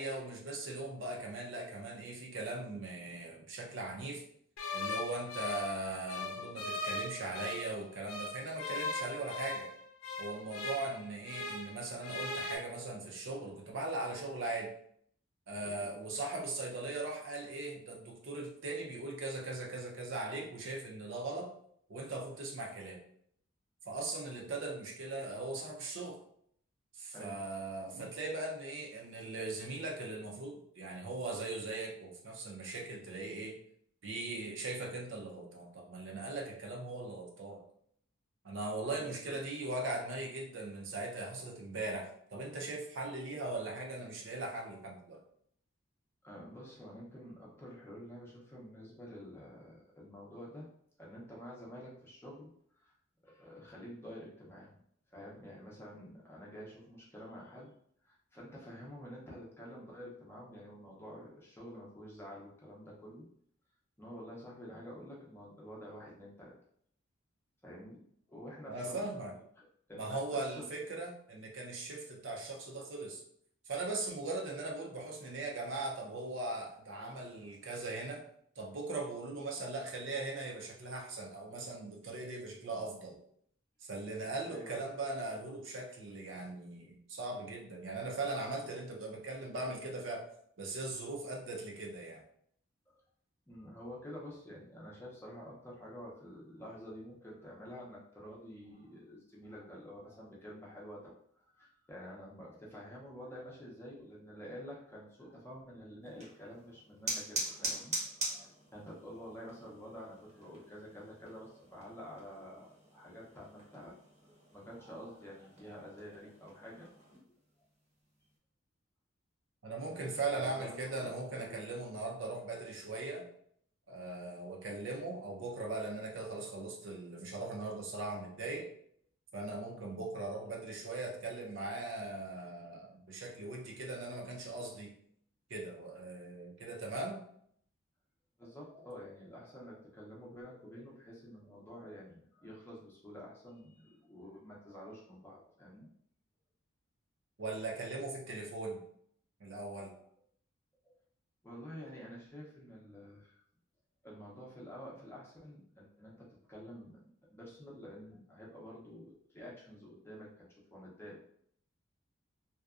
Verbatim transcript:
ومش بس لوم بقى كمان، لا كمان ايه في كلام بشكل عنيف اللي هو انت المفروض ما تتكلمش عليا والكلام ده. فهنا ما اتكلمتش عليه ولا حاجه، هو الموضوع ان ايه ان مثلا انا قلت حاجه مثلا في الشغل، كنت بعلق على شغل عادي، آه وصاحب الصيدليه راح قال ايه ده الدكتور التاني بيقول كذا كذا كذا كذا عليك وشايف ان ده غلط وانت المفروض تسمع كلامه. فاصلا اللي ابتدى المشكله هو صاحب الشغل. ف... فتلاقي بقى ان ايه ان زميلك اللي المفروض يعني هو زيه زيك وفي نفس المشاكل تلاقيه ايه بي شايفك انت اللي غلطان. طب ما اللي نقلك الكلام هو اللي غلطان. انا والله المشكله دي وجع دماغي جدا من ساعتها، حصلت امبارح. طب انت شايف حل ليها ولا حاجه؟ انا مش لاقي لها حل لحد دلوقتي. آه، بص، هو يمكن أكتر الحلول اللي أنا بشوفها بالنسبة للموضوع ده إن أنت مع زمايلك في الشغل آه، خليك دايركت معاهم. فاهم؟ يعني مثلا أنا جاي أشوف مشكلة مع حد، فأنت فهمهم إن أنت هتتكلم دايركت معاهم، يعني الموضوع الشغل ما فيهوش زعل والكلام ده كله. إن هو والله يا صاحبي دي حاجة أقول لك الموضوع- الوضع واحد اتنين تلاتة. فاهمني؟ وإحنا في شغل افهمك. ما إنك هو تدخل. الفكره ان كان الشيفت بتاع الشخص ده خلص، فانا بس مجرد ان انا بقول بحسن نيه يا جماعه طب هو ده عمل كذا هنا، طب بكره بقول له مثلا لا خليها هنا يبقى شكلها احسن، او مثلا بالطريقه دي يبقى شكلها افضل. فاللي نقل له أيوه. الكلام بقى نقله له بشكل يعني صعب جدا. يعني انا فعلا عملت اللي انت بتبقى بتكلم بعمل كده فعلا، بس هي الظروف ادت لكده يعني. أمم، هو كده. بص، يعني أنا شايف صراحة أكتر حاجة في اللحظة دي ممكن تعملها إنك تراضي زميلك ده اللي هو مثلا بكلمة حلوة. طب يعني انا ب- تفهمه الوضع ماشي ازاي، لان اللي قال لك كان سوء تفاهم من اللي نقل الكلام مش منك انت. فاهمني؟ يعني انت بتقول له والله مثلا الوضع انا كنت بقول كذا كذا كذا، بس بعلق على حاجات عملتها ما كانش قصدي يعني فيها اذى ليك او حاجه. انا ممكن فعلا اعمل كده. انا ممكن اكلمه النهارده اروح بدري شويه، آه واكلمه، او بكره بقى لان انا كده خلاص خلصت ال- مش هروح النهارده الصراحه متضايق. فانا ممكن بكره اروح بدري شويه اتكلم معاه بشكل ودي كده ان انا ما كانش قصدي كده، آه كده تمام. بالظبط. اه يعني الاحسن انك تكلمه بينك وبينه بحيث ان الموضوع يعني يخلص بسهوله احسن وما تزعلوش من بعض. فاهمني؟ ولا اكلمه في التليفون الاول؟ والله يعني انا شايف ان ال- الموضوع في الأول في الأحسن إن أنت تتكلم بيرسونال، لأن هيبقى برضو رياكشنز قدامك هتشوف هو متضايق.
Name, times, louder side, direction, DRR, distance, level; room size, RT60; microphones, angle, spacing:
voice 1, 0.0-4.2 4.7-9.7 10.2-14.7 15.5-21.5 21.9-23.0 23.8-26.2 26.9-33.6 34.0-37.6 38.4-45.2 68.7-69.3 69.9-73.2 73.7-78.2 78.6-83.2 83.8-90.3 90.6-92.2 119.6-123.2 123.9-128.7 129.3-134.9 135.5-137.2 147.4-148.8 149.4-149.9, right 2 dB, 65° right, -1 dB, 0.6 m, -39 dB
sound 1, 4.6-7.7 8.1-11.8 12.0-12.6, left 2 dB, 85° left, 0.5 m, -39 dB
voice 2, 15.5-15.9 27.1-27.5 38.8-39.4 46.2-50.7 51.0-53.0 53.2-54.8 55.1-57.8 58.0-63.3 64.0-66.6 67.6-69.1 69.6-70.7 76.9-77.4 84.5-85.0 92.9-93.0 93.5-101.1 101.5-114.0 114.2-117.1 119.9-121.6 138.4-145.9 150.8-151.0 151.4-153.4 154.0-157.0 157.3-160.4 160.7-161.2, equal, 10° left, -5 dB, 0.5 m, -49 dB
sound 2, 106.0-117.2, right 2 dB, 35° right, 0.8 m, -44 dB
2.7 x 2.2 x 2.4 m, 0.65 s
head